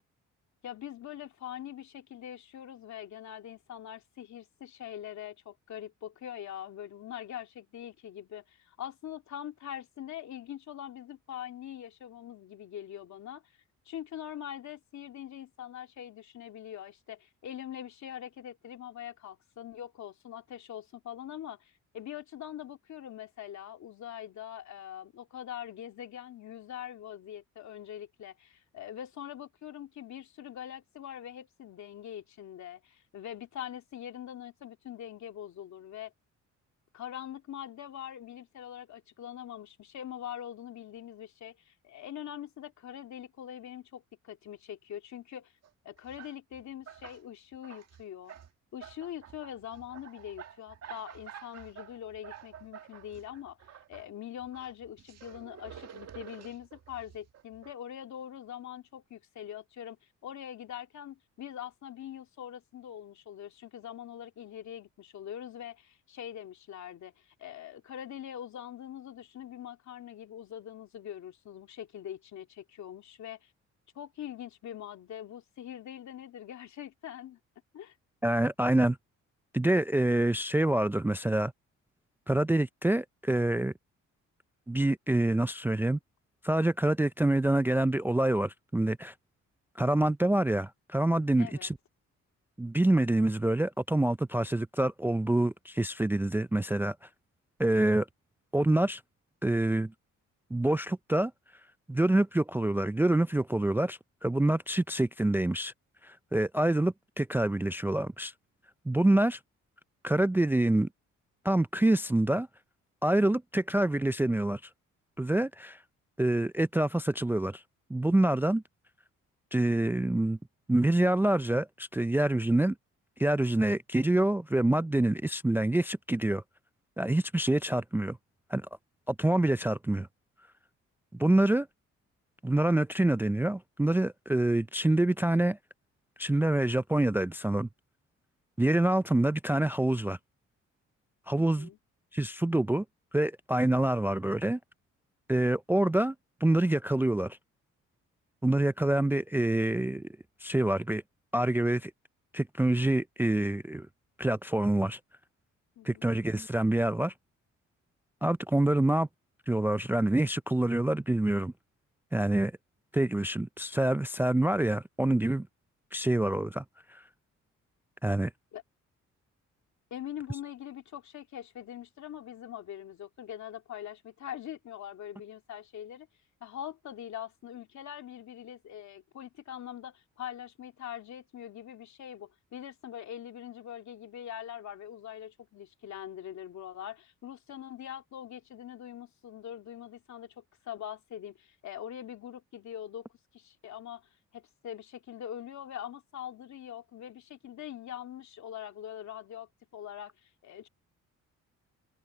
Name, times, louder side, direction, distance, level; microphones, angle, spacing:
voice 1, 0.6-13.4 13.9-36.1 36.9-45.5 45.8-48.3 48.7-53.6 53.9-60.0 60.2-67.1 67.4-73.5 73.9-77.4 77.7-78.0 91.4-91.7 141.4-141.8 155.8-156.1 168.5-168.6 169.9-176.1 176.4-193.1 193.3-200.7, left 10 dB, 65° left, 2.6 m, -43 dB
sound 1, 45.6-45.7 46.0-47.2 47.5-48.5 48.8-54.1 54.4-57.7, right 8 dB, 55° right, 1.8 m, -49 dB
voice 2, 78.2-79.0 79.5-81.5 82.3-83.7 84.7-86.0 86.4-89.1 89.8-91.8 92.6-97.0 97.6-98.1 98.5-99.0 99.4-99.9 100.5-101.3 101.9-105.7 106.0-108.3 108.9-109.4 110.0-110.9 111.4-112.5 113.0-114.6 115.2-115.8 116.2-117.6 117.9-118.6 119.5-120.4 120.7-122.7 123.2-126.4 127.0-128.2 128.5-128.7 129.1-130.1 131.1-131.7 132.4-135.6 136.2-137.7 138.6-140.2 141.3-141.7 142.1-142.8 143.1-144.6 145.3-146.1 146.4-147.4 148.4-150.0 150.4-151.0 151.3-151.9 152.3-153.9 154.2-155.0 155.8-157.1 158.2-159.1 159.5-161.5 162.1-162.5 162.9-165.5 165.9-166.6 166.9-167.0 168.0-168.3, right 1 dB, 5° right, 0.4 m, -26 dB
cardioid pair, 90°, 30 cm